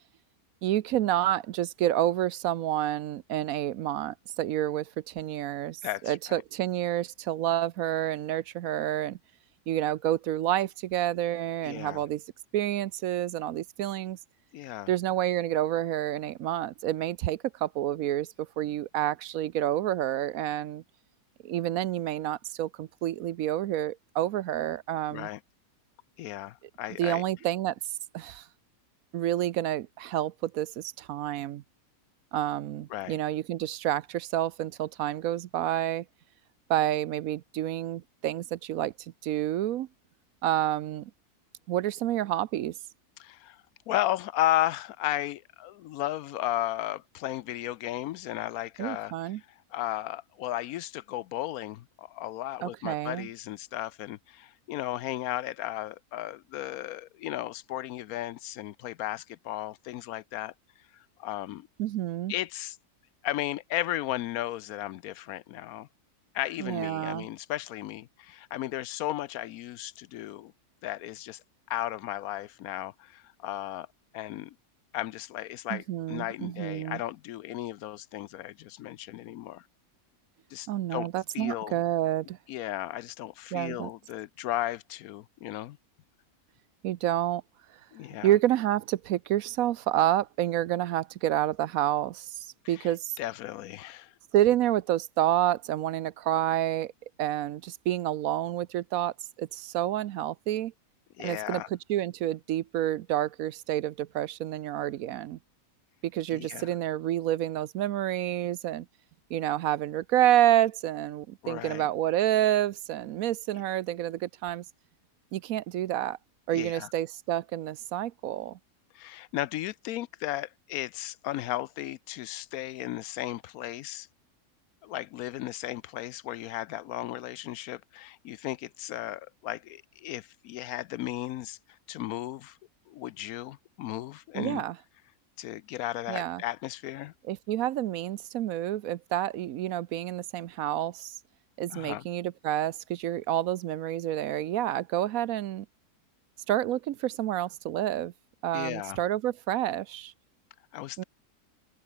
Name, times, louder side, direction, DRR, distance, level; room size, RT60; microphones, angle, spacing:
voice 1, 0.6-9.2 9.7-12.2 12.5-14.2 14.9-20.8 21.4-25.3 27.0-27.8 28.1-28.5 29.1-31.6 32.3-36.0 36.7-38.9 39.2-39.9 40.4-41.1 41.7-42.8 48.8-49.4 52.6-53.3 61.8-62.3 66.6-67.3 75.7-77.0 80.7-82.4 83.5-83.9 86.8-87.4 88.2-93.2 94.3-96.9 97.2-100.7 101.2-105.4 106.0-108.9 109.3-114.6 115.3-116.2 116.5-118.6 134.3-134.8 136.1-136.4 137.3-141.2 141.6-145.7 146.5-148.1 148.4-150.1 151.0-151.1, right 12 dB, 70° right, 1.0 m, -29 dB
voice 2, 5.8-6.4 11.6-12.0 14.5-14.9 25.1-25.4 26.2-27.2 32.9-33.2 43.2-49.1 49.5-60.5 60.9-61.7 62.3-62.8 63.2-65.9 66.3-70.5 70.8-71.4 71.7-73.9 74.1-74.5 74.9-79.6 80.5-81.1 81.3-81.8 82.5-85.8 87.9-88.3 92.7-92.9 93.2-94.1 101.2-101.7 106.3-106.7 111.4-111.9 116.5-116.9 118.9-124.1 124.8-131.6 131.9-132.6 132.9-134.6 135.4-137.1 141.7-142.0 148.5-149.0 150.7-151.0, left 14 dB, 75° left, 1.0 m, -35 dB
open air
omnidirectional pair, 1.6 m